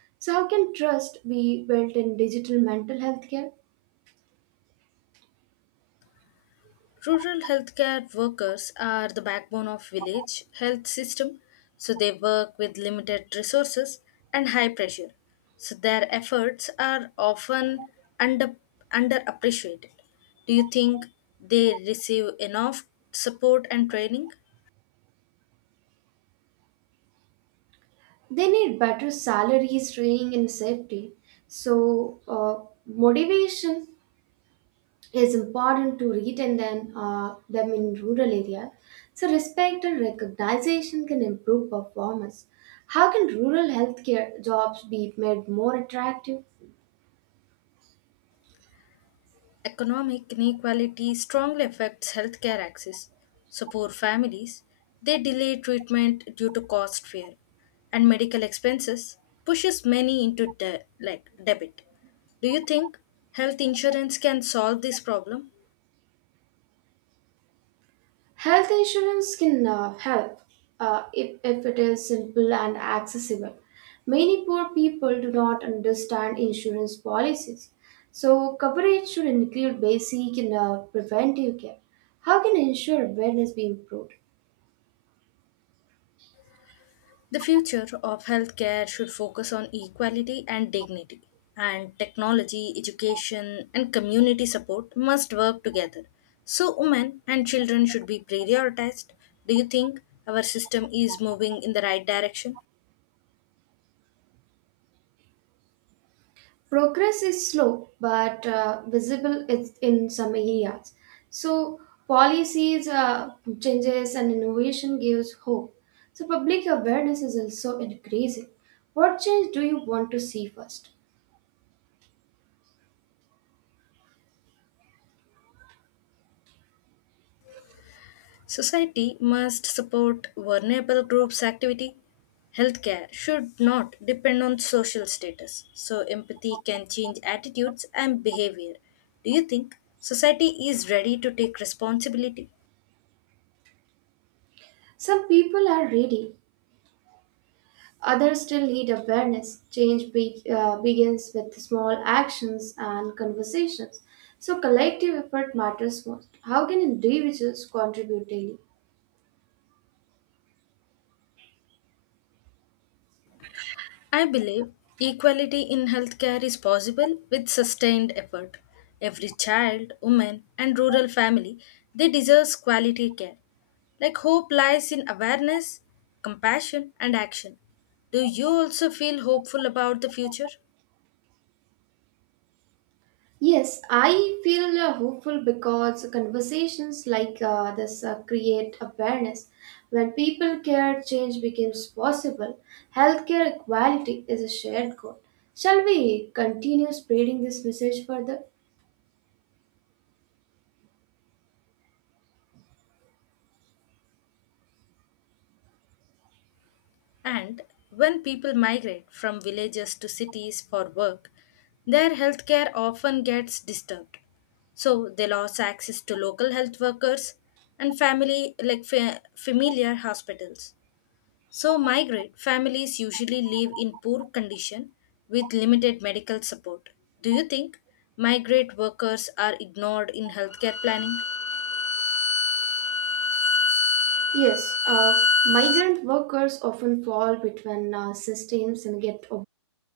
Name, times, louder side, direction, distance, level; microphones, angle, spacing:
voice 1, 0.2-3.5 10.1-10.3 28.3-31.1 31.5-33.9 35.1-42.4 42.7-46.7 68.4-70.4 70.8-77.6 78.1-81.8 82.2-84.1 93.1-93.2 101.1-101.2 106.7-110.8 111.1-111.8 112.1-115.7 116.2-118.5 119.0-120.8 136.5-136.6 145.0-146.3 147.8-153.9 154.4-158.6 163.5-164.0 170.9-171.0 183.4-195.2 195.6-198.5 223.7-223.8 234.3-239.4, right 40 dB or more, 25° right, 0.9 m, -25 dB
voice 2, 7.0-11.4 11.8-14.0 14.3-15.1 15.6-17.9 18.2-18.6 18.9-19.8 20.5-21.1 21.4-22.8 23.1-24.3 49.6-53.1 53.5-54.6 55.0-57.3 57.9-59.1 59.5-61.7 62.4-62.9 63.3-65.5 87.3-91.2 91.6-96.0 96.5-99.0 99.5-100.0 100.3-102.6 127.5-127.6 128.0-128.1 128.5-131.9 132.5-138.8 139.2-139.7 140.0-142.5 163.7-163.8 164.1-164.7 165.0-168.5 169.0-173.3 174.0-175.8 176.2-177.5 178.1-180.6 207.2-207.6 207.9-211.2 211.9-214.0 214.8-217.3 217.8-220.7 221.5-224.9 225.3-226.8 227.2-227.7 228.2-231.2, left 19 dB, 35° left, 2.8 m, -25 dB
Bowed string instrument, 230.5-235.9, left 4 dB, 85° left, 0.9 m, -24 dB
figure-of-eight pair, 130°, 15 cm